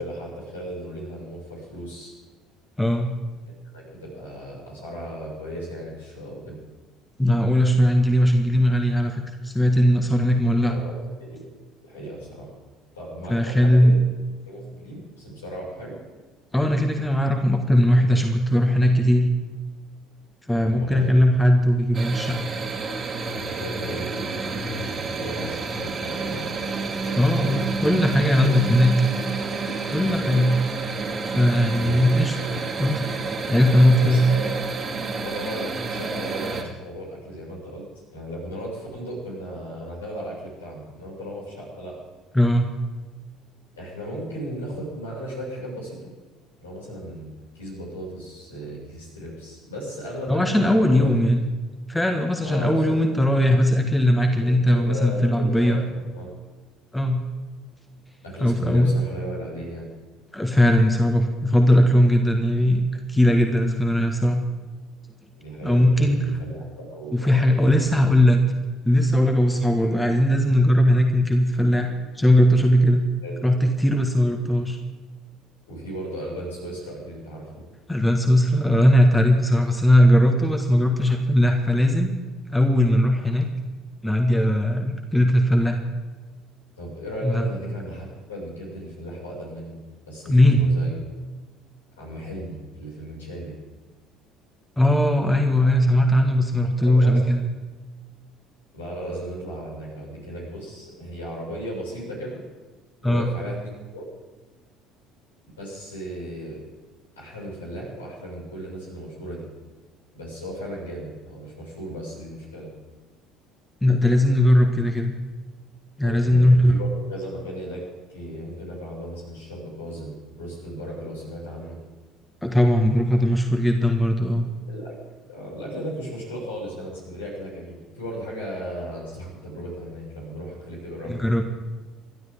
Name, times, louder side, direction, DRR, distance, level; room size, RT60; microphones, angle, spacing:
voice 1, 0.0-2.1 3.7-6.6 10.7-11.0 11.3-11.5 11.8-12.5 12.9-14.0 14.4-16.0 20.6-21.2 23.2-27.6 28.3-28.5 30.1-30.4 31.8-32.1 32.4-32.6 33.9-34.6 35.2-37.8 38.1-41.9 43.8-46.1 46.6-51.1 52.4-52.9 54.4-56.4 58.2-59.9 65.4-67.9 73.2-73.5 75.7-77.6 86.8-89.8 90.0-91.0 92.0-93.5 96.8-97.2 98.7-102.4 103.0-104.0 105.6-106.6 107.2-109.5 110.1-112.7 116.0-117.8 118.1-121.8 124.7-125.0 125.3-131.2, equal, 75° left, -4 dB, 6.4 m, -36 dB
voice 2, 2.8-3.1 7.2-10.8 13.3-14.0 16.5-19.3 20.5-22.4 27.1-29.0 29.9-30.6 31.3-32.4 32.8-33.0 33.5-34.2 42.3-42.7 50.3-51.5 51.9-55.8 56.9-57.3 58.4-58.9 60.3-62.8 63.1-64.4 65.6-66.2 67.1-68.5 68.8-73.0 73.4-74.8 77.9-82.1 82.5-83.5 84.0-85.8 87.2-87.4 90.3-90.6 94.8-97.5 103.0-103.3 113.8-115.1 116.0-116.7 122.4-124.5 131.1-131.4, left 1 dB, 10° left, 4 dB, 1.9 m, -19 dB
sound 1, 21.9-36.6, right 4 dB, 30° right, 2.3 m, -30 dB
28.5 x 12.5 x 3.8 m, 1.3 s
figure-of-eight pair, 60°, 0 cm